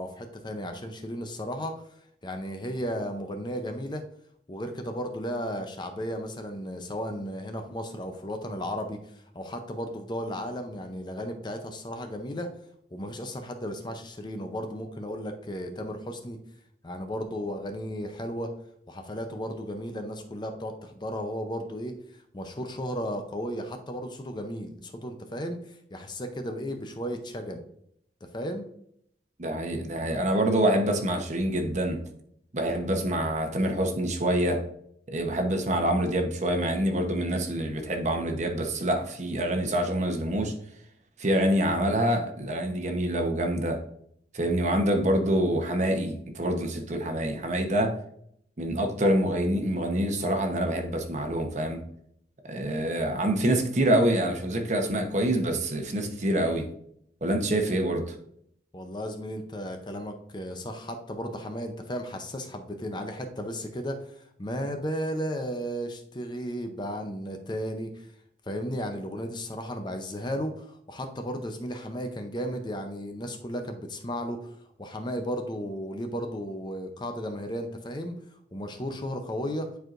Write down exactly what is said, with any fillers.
في حتة تانية عشان شيرين الصراحة يعني هي مغنية جميلة. وغير كده برضو لها شعبية مثلا سواء هنا في مصر أو في الوطن العربي أو حتى برضو في دول العالم. يعني الأغاني بتاعتها الصراحة جميلة ومفيش أصلا حد ما بيسمعش شيرين. وبرضو ممكن أقول لك تامر حسني يعني برضو أغانيه حلوة وحفلاته برضو جميلة، الناس كلها بتقعد تحضرها. وهو برضو إيه مشهور شهرة قوية، حتى برضو صوته جميل، صوته أنت فاهم يحسسك كده بإيه بشوية شجن. أنت فاهم؟ ده حقيقي ده حقيقي. انا برضو بحب اسمع شيرين جدا، بحب اسمع تامر حسني شويه، إيه، بحب اسمع لعمرو دياب شويه، مع اني برضو من الناس اللي بتحب عمرو دياب، بس لا، في اغاني صراحه عشان ما نظلموش، في اغاني عملها الاغاني دي جميله وجامده، فاهمني. وعندك برضو حماقي، انت برضو نسيت تقول حماقي. حماقي ده من اكتر المغنيين المغنيين الصراحه اللي انا بحب اسمع لهم، فاهم. آه عند في ناس كتيره قوي، انا مش متذكر اسماء كويس، بس في ناس كتيره قوي. ولا انت شايف ايه برضو؟ والله يا زميلي انت كلامك صح. حتى برضه حماية انت فاهم حساس حبتين عليه حتة بس كده، ما بلاش تغيب عنا تاني. فاهمني؟ يعني الاغنية دي الصراحة انا بعزها له. وحتى برضه يا زميلي حماية كان جامد، يعني الناس كلها كانت بتسمع له. وحماية برضه ليه برضه قاعدة جماهيرية انت فاهم، ومشهور شهرة قوية.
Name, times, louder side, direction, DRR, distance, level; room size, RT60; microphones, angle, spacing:
voice 1, 0.0-1.7 2.2-4.0 4.5-9.0 9.3-12.5 12.9-16.4 16.8-18.5 18.9-21.9 22.3-25.6 25.9-27.6 28.3-28.7 58.7-64.0 64.4-68.1 68.5-74.5 74.8-78.1 78.5-79.7, equal, 25° left, 6 dB, 0.6 m, -34 dB
voice 2, 29.4-32.0 32.5-34.6 35.1-40.5 41.2-43.8 44.3-47.9 48.6-51.8 52.4-56.7 57.2-58.1, right 1 dB, 40° right, 4 dB, 0.9 m, -26 dB
10.0 x 4.6 x 2.5 m, 0.70 s
head